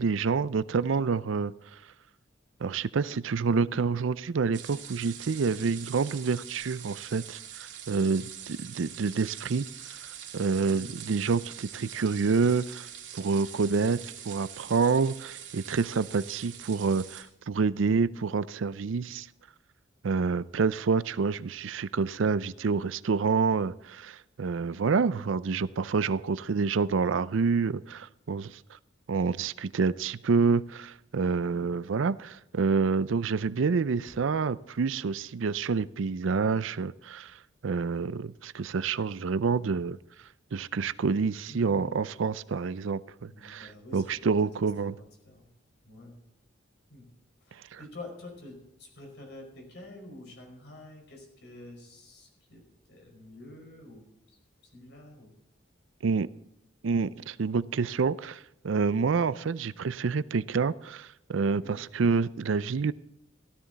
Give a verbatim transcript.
des gens, notamment leur, heu alors je sais pas si c'est toujours le cas aujourd'hui, mais à l'époque où j'étais, il y avait une grande ouverture en fait, heu, d d d'esprit. Heu, des gens qui étaient très curieux pour, heu, connaître, pour apprendre et très sympathiques pour, heu, pour aider, pour rendre service. Heu, plein de fois, tu vois, je me suis fait comme ça inviter au restaurant, heu heu, voilà, voir des gens parfois j'ai rencontré des gens dans la rue, heu, on s on discutait un petit peu, heu, voilà. Heu, donc j'avais bien aimé ça, plus aussi bien sûr les paysages, heu, parce que ça change vraiment de de ce que je connais ici en en France, par exemple, ouais. Bah, oui, Donc c'est je te c'est recommande. extrêmement différent. Ouais. Hmm. Puis toi, toi, te- tu préférais Pékin ou Shanghai? Qu'est-ce que ce qui était mieux ou s- similaire ou... Mmh. Mmh. C'est une bonne question. Heu, moi, en fait, j'ai préféré Pékin, heu, parce que la ville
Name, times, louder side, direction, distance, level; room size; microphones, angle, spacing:
voice 1, 0.0-1.5 2.6-9.7 10.3-12.9 13.1-19.3 20.0-28.6 29.1-37.4 37.6-40.0 40.5-44.9 47.7-47.8 56.0-56.3 56.8-62.9, right 5 dB, 80° right, 0.5 m, -28 dB
sound 1, 4.5-17.2, right 10 dB, 65° right, 2.7 m, -44 dB
voice 2, 10.6-11.0 31.5-31.7 41.5-42.0 43.3-44.5 44.8-45.5 45.8-46.2 46.9-47.0 47.4-52.6 52.9-54.4 54.6-55.3 61.6-61.8, left 2 dB, 60° left, 5.2 m, -47 dB
16.5 x 12.5 x 4.1 m
head